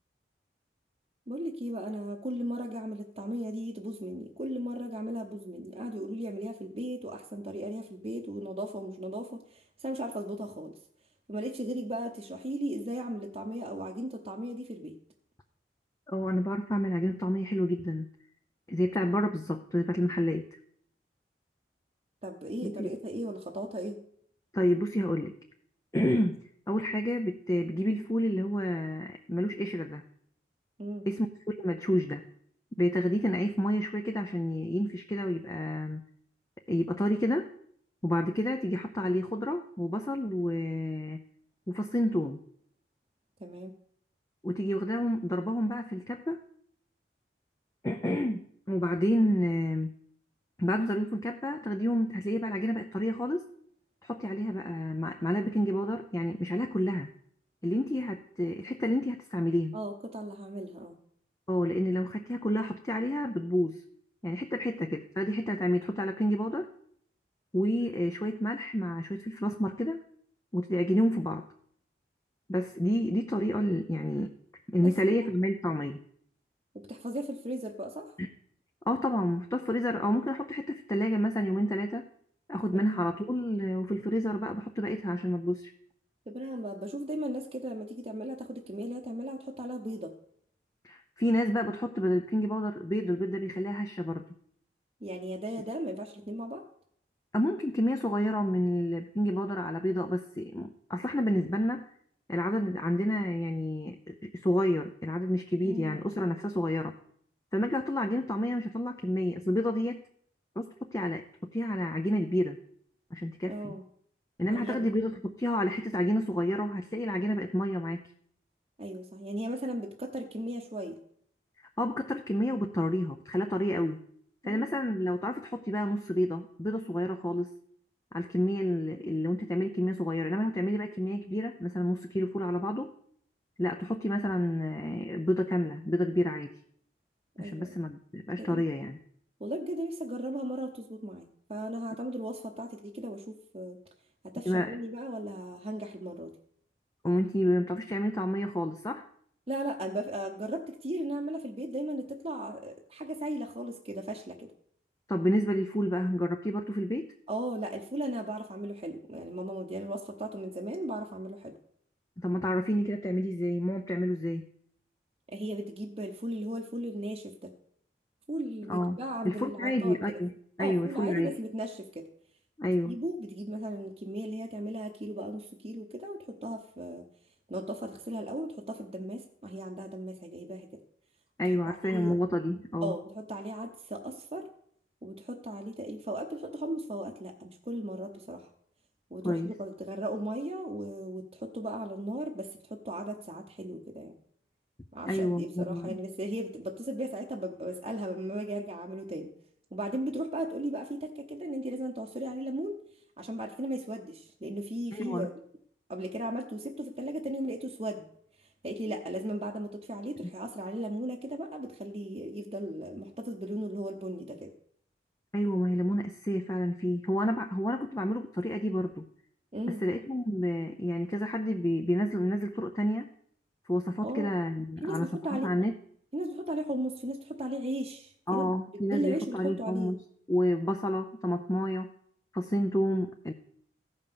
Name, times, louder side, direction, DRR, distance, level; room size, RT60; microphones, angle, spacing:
voice 1, 1.3-10.7 11.3-15.0 22.2-24.0 30.8-31.1 43.4-43.7 59.7-61.0 74.8-74.9 75.2-75.3 76.9-78.1 86.3-90.1 95.0-96.6 105.6-106.0 113.5-113.8 114.5-114.9 118.8-121.0 124.4-124.7 137.4-137.8 138.4-138.6 139.4-143.8 144.3-146.3 149.5-154.5 157.3-161.5 165.3-167.5 168.3-170.2 170.6-172.1 172.9-177.0 177.5-180.7 181.7-182.2 182.8-184.5 185.0-188.5 189.1-194.2 194.9-199.3 199.7-202.8 203.2-205.3 205.9-208.1 208.4-214.5 219.5-219.8 224.0-224.3 224.8-225.5 226.1-228.5 228.8-229.9, right 1 dB, 35° right, 0 dB, 0.8 m, -36 dB
voice 2, 16.1-18.1 18.7-20.5 22.6-22.9 24.5-25.3 25.9-26.4 26.7-30.0 31.1-31.3 31.6-32.2 32.8-36.0 36.7-37.5 38.0-41.2 41.7-42.4 44.4-46.4 47.8-49.9 50.6-53.4 54.0-57.1 57.6-59.8 61.5-63.8 64.2-66.7 67.5-70.0 70.5-71.4 72.5-74.3 74.7-76.0 78.2-78.3 78.9-82.1 82.5-85.7 90.8-94.3 97.3-101.9 102.3-106.9 107.5-110.0 110.6-111.2 111.5-112.6 113.1-113.7 114.4-118.0 121.8-124.0 124.4-127.5 128.1-132.9 133.6-136.5 137.4-139.0 144.5-144.7 147.0-149.1 155.1-157.1 162.2-164.4 168.7-169.0 169.2-170.3 170.6-171.3 172.6-173.0 181.4-182.9 189.2-189.5 195.1-196.0 204.9-205.3 208.9-209.0 215.3-219.0 219.8-223.1 223.7-225.7 228.3-230.0 230.3-231.9 232.3-233.3, equal, 20° left, 5 dB, 0.5 m, -29 dB
14.5 x 5.6 x 6.8 m, 0.65 s
head